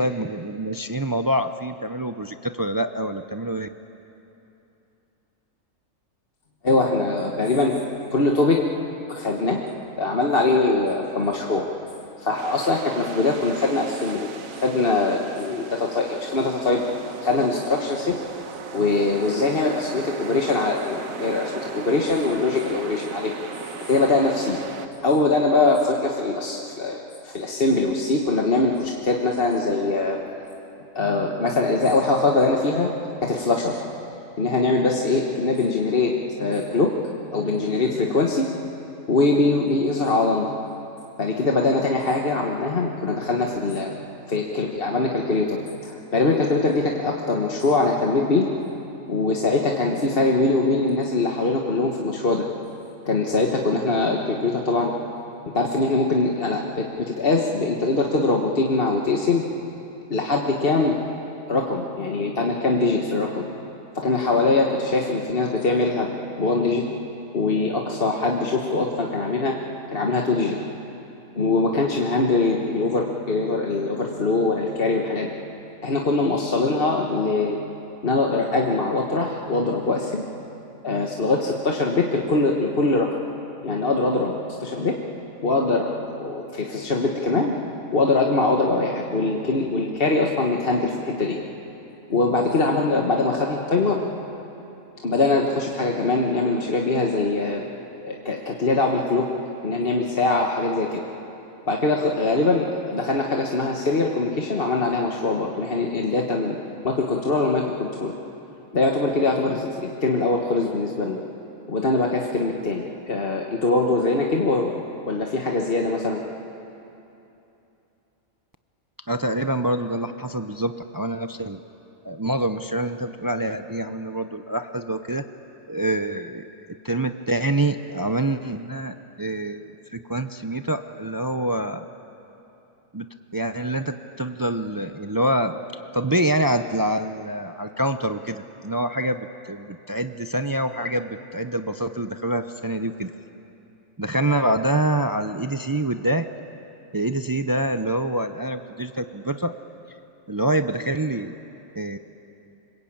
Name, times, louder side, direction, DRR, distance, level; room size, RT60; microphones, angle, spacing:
voice 1, 0.0-3.7 119.1-121.6 122.0-125.2 125.7-126.4 126.8-131.8 132.9-133.1 133.3-135.6 135.9-143.1 144.0-146.2 146.9-149.5 150.3-151.3 151.8-152.0, right 1 dB, 35° right, 8 dB, 0.3 m, -26 dB
voice 2, 6.6-7.8 8.1-8.6 9.1-9.6 10.0-11.7 12.2-16.8 17.2-18.2 18.7-23.3 23.8-24.6 25.0-30.2 30.9-32.9 33.2-34.0 34.4-37.0 37.3-38.5 39.1-40.5 41.2-43.9 44.3-48.5 49.1-52.5 53.0-54.9 55.5-59.4 60.1-61.0 61.5-63.4 63.9-66.1 66.4-66.9 67.3-69.6 69.9-70.6 71.4-75.3 75.8-77.6 78.0-80.3 80.8-83.2 83.6-84.3 84.6-85.0 85.4-87.5 87.9-91.4 92.1-94.0 95.0-97.6 98.0-99.3 99.6-101.0 101.7-106.6 106.8-108.1 108.7-111.2 111.7-116.2, left 3 dB, 45° left, 0 dB, 1.5 m, -22 dB
sound 1, 12.4-24.9, right 6 dB, 85° right, 1.5 m, -37 dB
25.5 x 21.5 x 8.8 m, 2.9 s
omnidirectional pair, 1.4 m